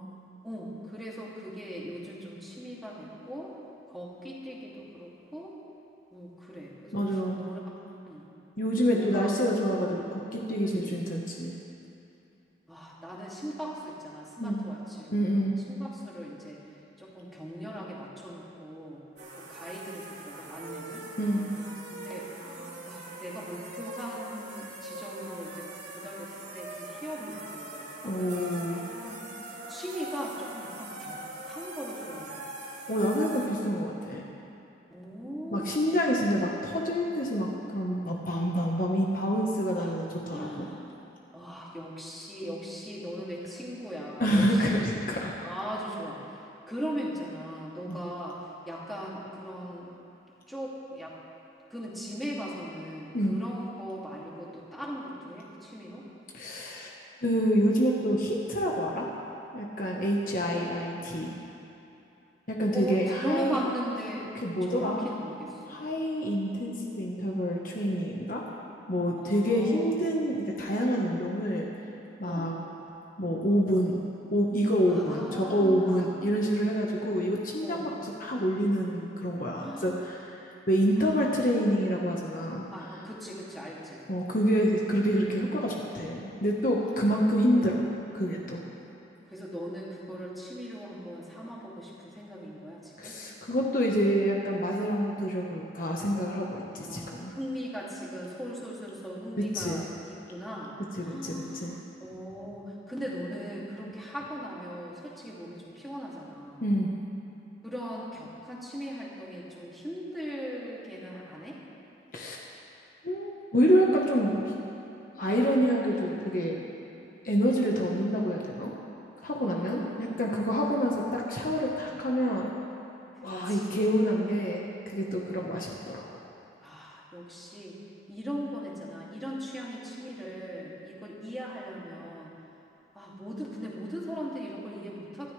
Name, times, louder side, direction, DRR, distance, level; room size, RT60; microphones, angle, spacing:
voice 1, 0.4-3.5 3.9-5.5 6.1-7.6 8.1-8.2 8.9-9.3 10.6-10.9 12.7-16.6 17.0-19.0 19.5-21.0 21.9-25.7 25.9-28.5 29.0-31.2 31.4-32.3 34.9-36.3 39.8-40.0 40.3-40.9 41.3-44.9 45.4-46.4 46.7-48.4 48.7-49.9 50.5-51.2 51.7-56.1 60.5-60.6 62.7-64.3 64.6-65.8 69.2-70.0 72.2-72.5 74.9-76.1 77.6-77.9 79.6-80.0 81.0-81.7 82.7-84.0 86.8-87.1 87.5-87.7 89.3-93.1 96.7-106.6 107.6-111.6 119.3-120.3 123.4-123.8 125.2-125.6 126.6-127.8 128.1-132.3 132.9-135.3, equal, ahead, -7 dB, 2.6 m, -39 dB
voice 2, 6.9-7.4 8.6-11.5 14.4-14.7 15.1-15.5 21.2-21.5 28.0-28.8 32.9-34.2 35.5-40.7 44.2-45.3 47.9-48.0 53.1-53.4 56.3-56.9 57.2-59.1 59.5-61.3 62.5-63.6 64.4-65.0 65.7-68.4 68.9-71.7 72.2-72.5 73.2-74.0 74.3-80.4 80.7-82.6 84.1-87.8 88.1-88.6 93.0-97.3 99.5-99.9 101.0-101.7 106.6-106.9 112.1-112.4 113.0-114.5 115.2-116.6 117.2-118.7 119.2-122.5 123.2-126.1, equal, 45° left, -2 dB, 1.3 m, -27 dB
sound 1, 19.2-33.5, right 2 dB, 75° right, 3.5 m, -42 dB
25.5 x 13.0 x 3.4 m, 2.8 s
head